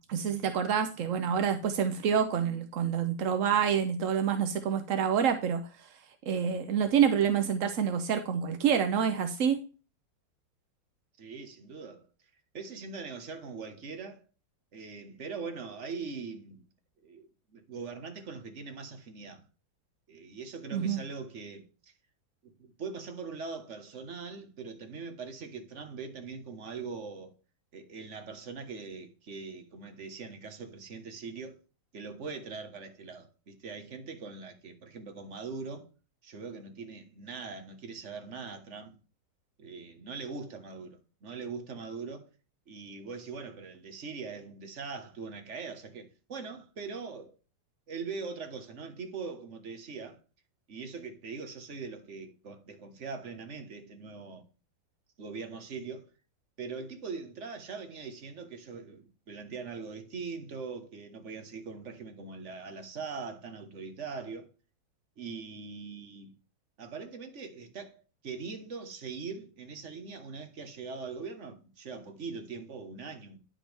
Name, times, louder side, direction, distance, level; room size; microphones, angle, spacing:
voice 1, 0.1-5.9 6.3-9.6 20.7-21.0, right 7 dB, 60° right, 0.8 m, -27 dB
voice 2, 11.2-12.1 12.5-14.2 14.7-16.6 17.0-19.4 20.1-21.9 22.4-27.3 27.7-31.6 31.9-35.9 36.2-39.0 39.6-42.3 42.7-47.4 47.9-50.2 50.7-54.4 55.2-56.1 56.6-64.5 65.2-66.3 66.8-73.4, right 4 dB, 40° right, 1.4 m, -41 dB
10.0 x 6.1 x 3.4 m
omnidirectional pair, 2.1 m